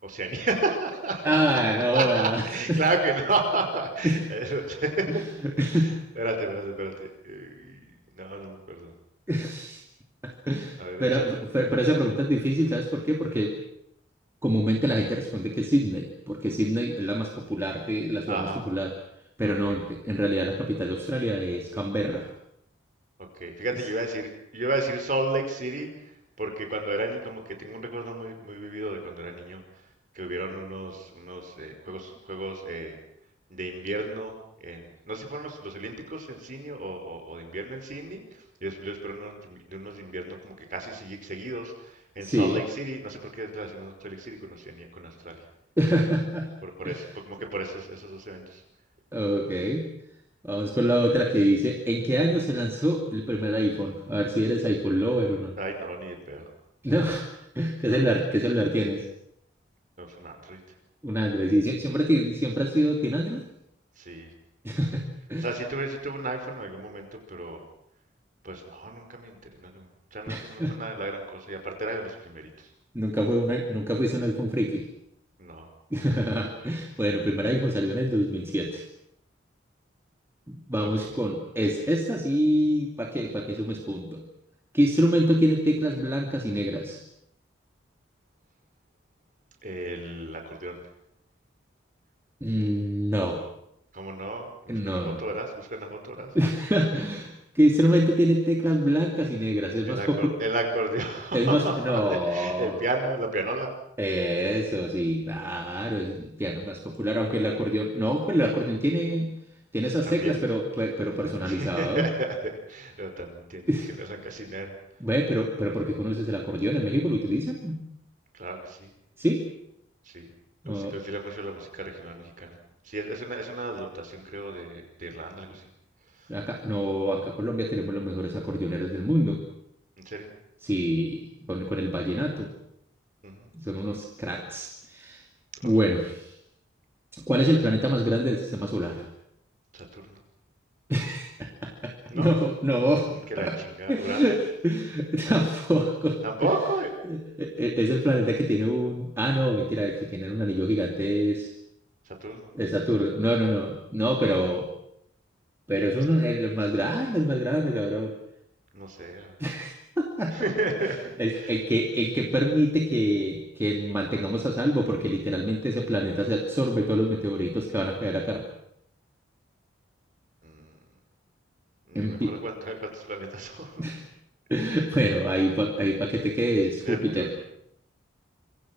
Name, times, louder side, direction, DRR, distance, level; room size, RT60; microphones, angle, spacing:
voice 1, 0.0-1.6 1.9-5.1 5.7-5.9 6.2-7.9 8.2-8.9 10.8-11.3 18.3-18.6 19.4-19.8 23.4-25.9 26.4-29.6 30.2-33.0 33.5-34.4 34.6-38.2 38.6-45.4 46.6-48.6 55.6-56.4 57.9-58.0 60.0-60.6 64.0-64.3 65.4-67.6 68.4-72.5 75.4-75.7 80.8-81.1 89.6-90.8 93.9-96.3 99.8-103.7 110.0-110.4 111.2-113.7 114.0-114.7 118.3-118.9 120.1-120.3 120.6-122.6 122.9-125.7 130.1-130.3 133.2-133.4 135.6-135.7 139.7-140.2 142.1-142.3 143.3-144.3 146.2-146.9 152.2-152.5 158.7-159.3 160.3-161.1 161.4-161.5 170.4-170.7 171.9-173.8 176.8-177.3, right 2 dB, 45° right, 4 dB, 5.4 m, -32 dB
voice 2, 1.2-2.8 4.0-4.2 5.1-5.9 9.3-9.8 10.2-13.5 14.4-18.9 19.4-22.3 42.2-42.6 45.8-46.5 46.8-47.0 49.1-49.9 50.4-55.5 56.8-57.2 57.5-59.0 61.0-63.4 64.6-65.0 65.3-65.5 70.3-70.7 72.9-74.8 75.9-78.8 80.5-84.2 84.7-87.0 92.4-93.4 94.7-95.2 96.3-100.3 101.3-102.8 104.0-109.3 109.7-112.1 113.7-113.9 115.0-117.8 119.2-119.4 120.6-120.9 126.3-129.4 130.6-132.5 133.5-135.2 135.6-136.3 137.1-139.0 140.9-143.1 143.4-143.5 143.9-146.5 147.0-151.5 152.5-154.7 155.7-158.1 159.4-160.3 161.2-168.4 171.9-172.4 173.8-174.0 174.5-177.3, equal, 15° right, 0 dB, 2.7 m, -26 dB
26.5 x 24.5 x 6.3 m, 0.76 s
head